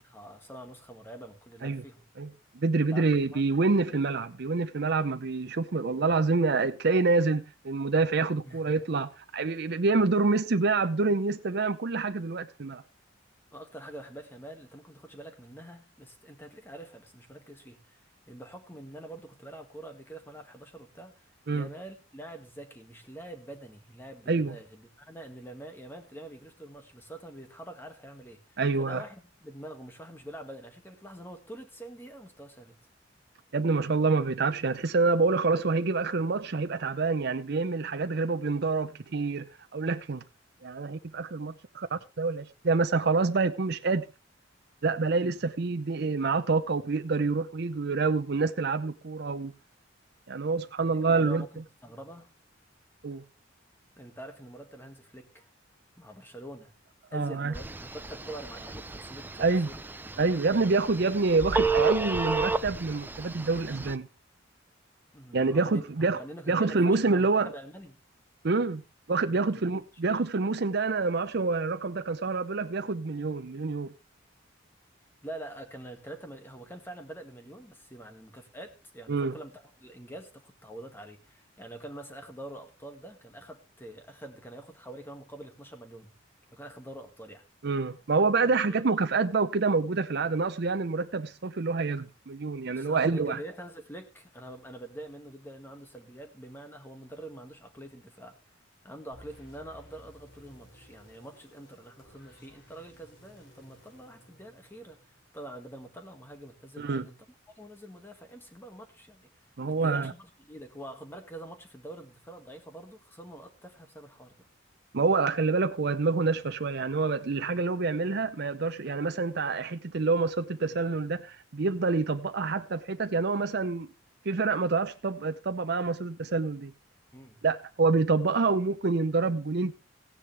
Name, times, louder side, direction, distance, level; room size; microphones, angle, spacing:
voice 1, 0.0-2.0 2.9-3.4 8.4-8.9 13.5-21.3 21.5-32.8 45.2-45.3 50.8-52.3 54.0-55.5 56.0-56.7 57.1-59.9 65.1-68.0 69.3-69.8 75.2-86.1 86.5-87.4 88.4-88.8 92.7-98.4 98.8-107.2 107.5-109.3 109.6-114.3 127.1-127.4, right 1 dB, 10° left, 2.0 m, -45 dB
voice 2, 2.6-12.8 21.5-21.7 24.3-24.5 28.6-29.0 33.5-39.4 39.7-40.2 40.6-44.1 44.8-49.5 50.3-51.4 53.0-53.2 57.1-57.5 59.4-59.7 60.2-64.1 65.3-66.2 66.5-67.5 68.4-68.8 69.1-73.9 79.1-79.3 87.6-93.4 106.8-107.1 109.6-110.1 114.9-123.9 124.3-126.7 127.4-129.7, right 4 dB, 60° right, 0.6 m, -27 dB
Telephone, 57.5-63.9, right 3 dB, 10° right, 0.5 m, -32 dB
sound 1, 99.1-105.3, equal, 55° left, 6.7 m, -56 dB
16.0 x 10.0 x 3.4 m
head